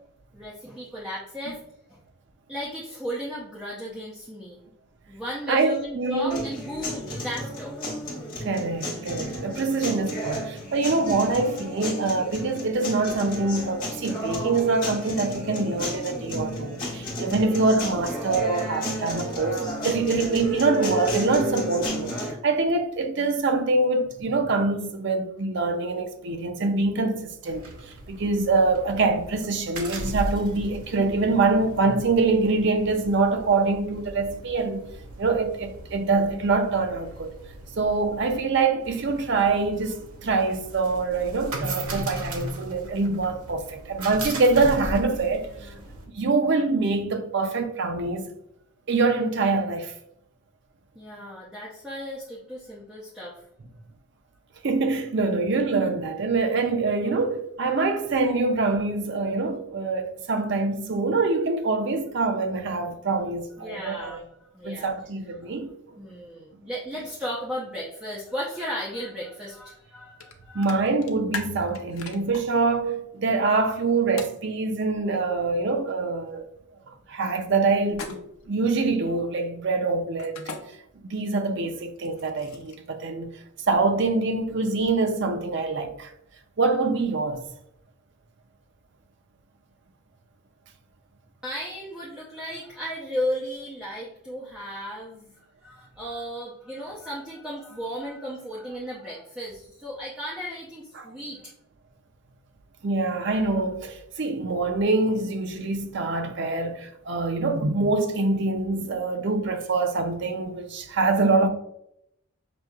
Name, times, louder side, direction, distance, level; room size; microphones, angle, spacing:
voice 1, 0.3-1.6 1.9-2.0 2.5-4.6 5.1-7.7 45.3-45.9 50.9-53.4 63.6-64.2 64.5-64.9 65.4-65.5 66.0-70.6 91.4-101.5, equal, 5° right, 0.6 m, -35 dB
voice 2, 5.5-6.5 8.4-34.9 35.2-37.4 37.8-45.5 46.2-48.3 48.9-49.9 54.6-64.2 64.6-65.7 70.5-76.4 77.1-80.5 81.1-83.3 83.7-86.1 86.6-87.4 101.0-101.1 102.8-111.5, right 3 dB, 55° right, 0.5 m, -25 dB
sound 1, 6.3-22.3, equal, 40° left, 1.5 m, -32 dB
sound 2, 27.5-46.0, right 1 dB, 90° right, 0.9 m, -38 dB
sound 3, 70.2-70.3 70.6-72.4 74.2-74.4 77.9-78.5 80.2-80.6 82.0-82.9, left 4 dB, 75° left, 0.6 m, -37 dB
6.0 x 2.7 x 2.3 m
head